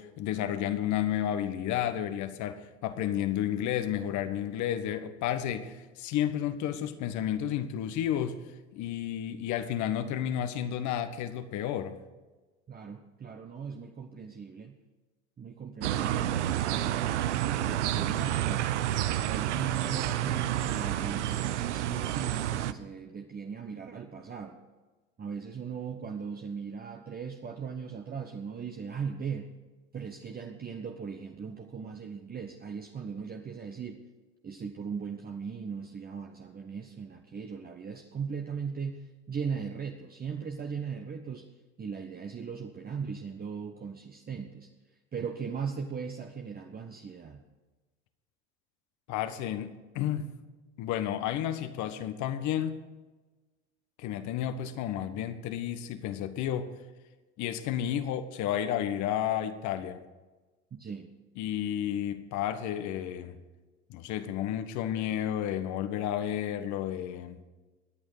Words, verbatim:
desarrollando una nueva habilidad, debería estar aprendiendo inglés, mejorar mi inglés, de, parce, siempre son todos esos pensamientos intrusivos y, y al final no termino haciendo nada, que es lo peor. Claro, claro, no, es muy comprensible, muy comprensible. Se detiene a mirar al pasado. A veces uno cuando se mira tres, cuatro años atrás y uno dice, ay, ve, pero es que ya entiendo, por ejemplo, un poco más el inglés. Ahí es cuando uno ya empieza a decir, estoy por un buen camino, estoy avanzando en esto, en aquello. La vida es completamente llena de retos, siempre está llena de retos y la idea es irlo superando y siendo consistentes. Pero ¿qué más te puede estar generando ansiedad? Parce, bueno, hay una situación también que me ha tenido pues como más bien triste y pensativo, y es que mi hijo se va a ir a vivir a Italia. Sí, Y, parce, eh, no sé, tengo mucho miedo de no volver a verlo, de,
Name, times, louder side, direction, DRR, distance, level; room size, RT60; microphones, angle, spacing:
voice 1, 0.0-8.4 8.7-12.0 49.1-50.3 50.8-52.8 54.0-56.7 57.4-60.0 61.4-63.4 63.9-67.4, left 10 dB, 55° left, 10 dB, 1.4 m, -31 dB
voice 2, 12.7-14.8 15.4-16.5 16.7-18.7 19.2-24.6 25.2-29.5 29.9-34.0 34.4-41.5 41.8-44.7 45.1-47.4 60.7-61.1, right 6 dB, 25° right, 3 dB, 1.2 m, -38 dB
sound 1, 15.8-22.7, right 12 dB, 85° right, 0.7 m, -29 dB
23.0 x 8.7 x 5.0 m, 1.2 s
hypercardioid pair, 75°, 35 cm